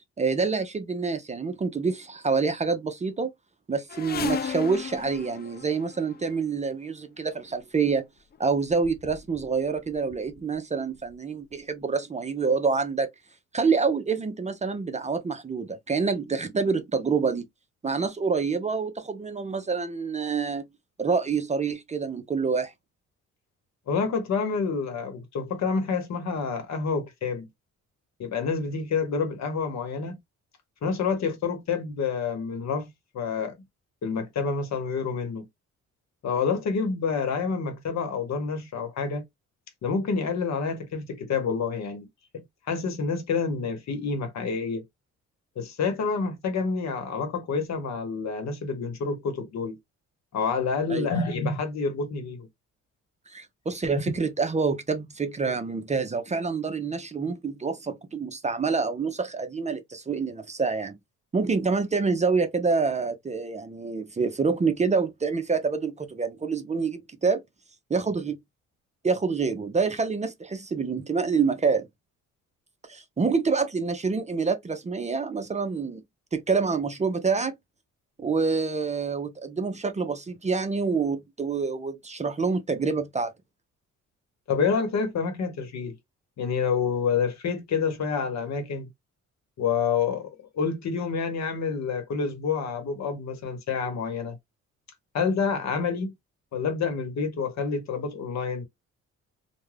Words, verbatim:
آه، ده اللي هيشد الناس. يعني ممكن تضيف حواليه حاجات بسيطة بس ما تشوش عليه، يعني زي مثلا تعمل ميوزك كده في الخلفية، أو زاوية رسم صغيرة كده. لو لقيت مثلا فنانين بيحبوا الرسم وهيجوا يقعدوا عندك، خلي أول إيفنت مثلا بدعوات محدودة، كأنك بتختبر التجربة دي مع ناس قريبة، وتاخد منهم مثلا آه، رأي صريح كده من كل واحد. والله كنت بعمل كنت بفكر أعمل حاجة اسمها قهوة وكتاب. يبقى الناس بتيجي كده تجرب القهوة معينة، في نفس الوقت يختاروا كتاب آه، من رف آه، في المكتبة مثلا ويقروا منه. لو قدرت أجيب آه، رعاية من مكتبة أو دار نشر أو حاجة، ده ممكن يقلل عليا تكلفة الكتاب. والله يعني حاسس الناس كده إن في قيمة حقيقية. بس ساعتها بقى محتاج أبني علاقة كويسة مع الناس اللي بينشروا الكتب دول، أو على الأقل أيوة. يبقى حد يربطني بيهم. بص، هي فكرة قهوة وكتاب فكرة ممتازة، وفعلا دار النشر ممكن توفر كتب مستعملة أو نسخ قديمة للتسويق لنفسها. يعني ممكن كمان تعمل زاوية كده، ت- يعني في في ركن كده، وتعمل فيها تبادل كتب. يعني كل زبون يجيب كتاب، ياخد غ- ياخد غيره. ده يخلي الناس تحس بالانتماء للمكان. وممكن تبعت للناشرين إيميلات رسمية مثلا تتكلم عن المشروع بتاعك، و... وتقدمه بشكل بسيط يعني، وت... وتشرح لهم التجربة بتاعتك. طب إيه رأيك طيب في أماكن التشغيل؟ يعني لو لفيت كده شوية على أماكن وقلت ليهم يعني أعمل كل أسبوع بوب أب مثلا ساعة معينة، هل ده عملي ولا أبدأ من البيت وأخلي الطلبات أونلاين؟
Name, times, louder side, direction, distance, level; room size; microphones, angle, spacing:
voice 1, 0.2-3.3 3.7-8.0 8.4-13.1 13.5-17.4 17.8-20.6 21.0-22.7 50.9-51.1 53.3-61.0 61.3-67.4 67.9-68.4 69.0-71.9 72.9-76.0 76.3-77.5 78.2-83.3, right 4 dB, 25° right, 0.5 m, -27 dB
sound 1, 3.9-6.4 7.4-7.6 8.3-8.4 8.7-9.5 9.9-10.4 11.1-11.2 11.5-11.6, left 7 dB, 35° left, 0.4 m, -35 dB
voice 2, 23.9-27.5 28.2-30.2 30.8-32.9 33.1-33.5 34.0-35.5 36.2-39.2 39.8-42.1 42.3-44.8 45.6-49.8 50.3-52.5 84.5-85.9 86.4-88.9 89.6-94.4 95.1-96.1 96.5-98.7, left 5 dB, 65° left, 1.0 m, -28 dB
2.3 x 2.2 x 3.2 m
cardioid pair, 90°, 30 cm